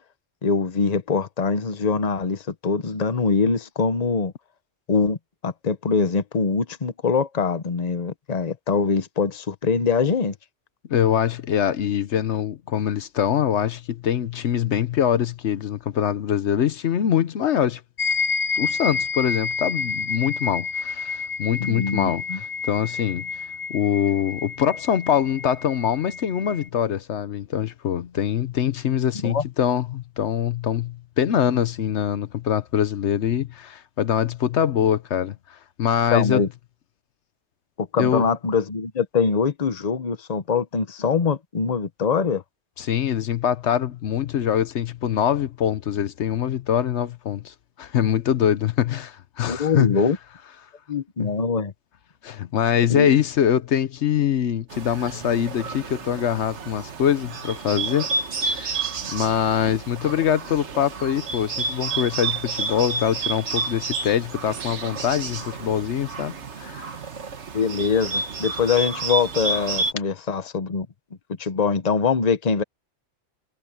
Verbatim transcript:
Eu vi reportagens dos jornalistas todos dando eles como o, até por exemplo, o último colocado, né? É, talvez pode surpreender a gente. Eu acho, e, a- e vendo como eles estão, eu acho que tem times bem piores que eles no Campeonato Brasileiro e times muito maiores. Tipo, o Santos, por exemplo, tá muito mal. Muito, muito mal. E Então, assim, o, o próprio São Paulo não tá tão mal, mas tem uma vitória, sabe? Então, tipo, tem, tem times assim que estão tão, tão penando assim na- no Campeonato Brasileiro e vai dar uma disputa boa, cara. então, Mas eu, mas o eu Campeonato Brasileiro já tem oito jogos e o São Paulo tem só uma, uma vitória? sim, eles empataram muitos jogos, tem tipo nove pontos, eles têm uma vitória e nove pontos. É muito doido. Ô, louco, não, é. Mas é isso, eu tenho que, que dar uma saída aqui, que eu tô agarrado com umas coisas pra fazer. Mas muito obrigado pelo papo aí, pô. É sempre bom conversar de futebol e tal, tirar um pouco desse tédio, que eu tava com uma vontade de futebolzinho, sabe? Beleza. Depois a gente volta a conversar sobre o futebol. Então vamos ver quem vai.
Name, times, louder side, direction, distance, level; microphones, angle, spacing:
voice 1, 0.4-4.3 4.9-5.2 5.4-10.3 21.6-22.4 29.1-29.4 36.1-36.5 37.8-42.4 49.5-50.2 50.9-51.7 52.9-53.1 67.5-70.9 71.4-72.6, left 5 dB, 40° left, 1.0 m, -23 dB
voice 2, 10.9-17.8 18.6-23.3 23.7-36.4 38.0-38.2 42.8-49.9 51.2-51.3 52.2-58.1 58.4-58.8 59.1-67.0, left 9 dB, 80° left, 1.1 m, -23 dB
Bell Meditation, 18.0-26.7, left 4 dB, 60° left, 1.2 m, -29 dB
Bird, 54.7-69.9, right 4 dB, 80° right, 1.7 m, -30 dB
omnidirectional pair, 1.2 m